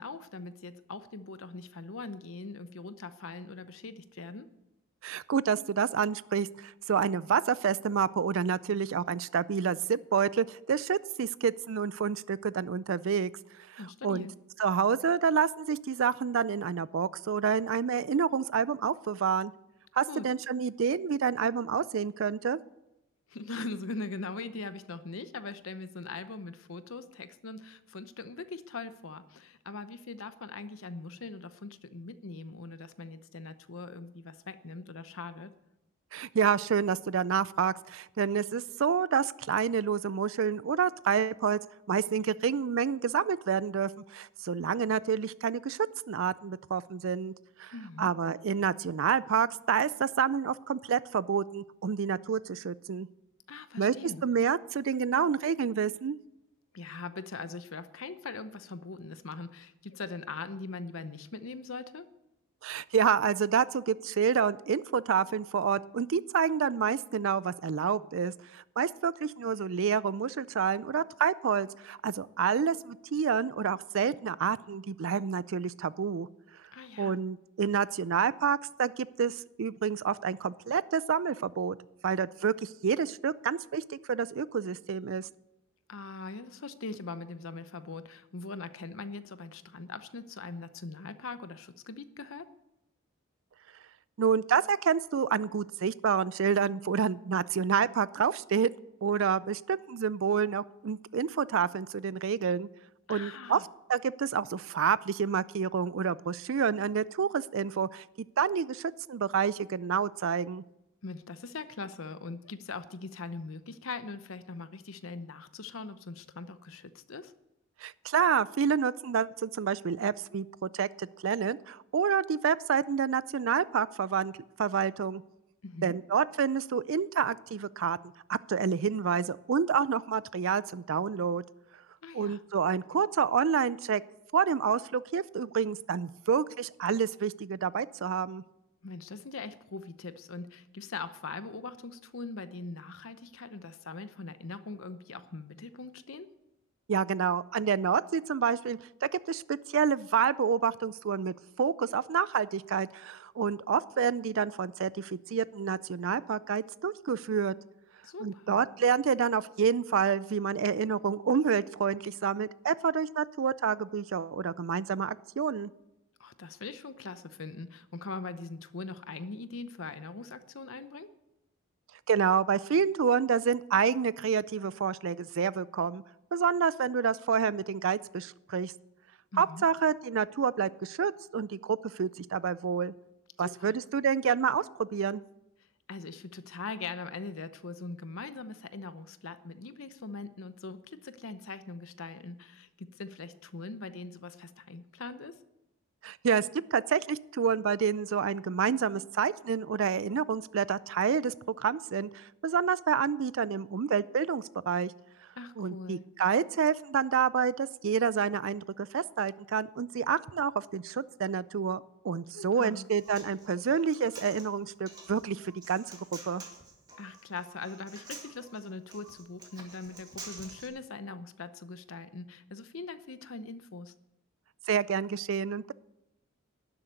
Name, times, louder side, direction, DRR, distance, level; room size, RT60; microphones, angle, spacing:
voice 1, 0.0-4.5 13.8-14.3 20.1-20.3 23.3-35.5 47.7-48.1 53.5-54.2 56.7-62.1 76.7-77.2 85.9-92.5 103.1-103.6 111.0-117.3 125.6-126.0 132.0-132.4 138.8-146.3 158.0-158.6 166.2-171.1 179.3-179.7 183.4-183.7 185.9-195.4 205.4-206.0 212.3-212.9 217.0-223.9, left 3 dB, 85° left, 13 dB, 0.8 m, -41 dB
voice 2, 5.0-13.3 13.7-14.3 14.6-19.5 20.0-22.6 36.1-41.6 41.9-45.8 46.1-47.3 47.6-47.7 48.0-53.1 53.8-53.9 54.2-56.2 62.6-76.3 77.0-81.8 82.0-85.3 94.2-98.7 99.0-102.7 103.1-103.6 103.9-108.0 108.4-110.6 117.8-124.3 124.6-125.2 125.8-128.0 128.3-131.4 132.1-134.0 134.3-138.4 146.9-157.5 158.2-165.7 172.1-176.0 176.3-178.7 179.4-182.9 183.4-185.2 196.0-204.9 205.6-216.4 224.7-225.7, right 7 dB, 75° right, 20 dB, 0.4 m, -28 dB
Human voice, 212.7-220.7, right 3 dB, 20° right, 2.2 m, -48 dB
12.0 x 7.7 x 9.2 m, 0.89 s
head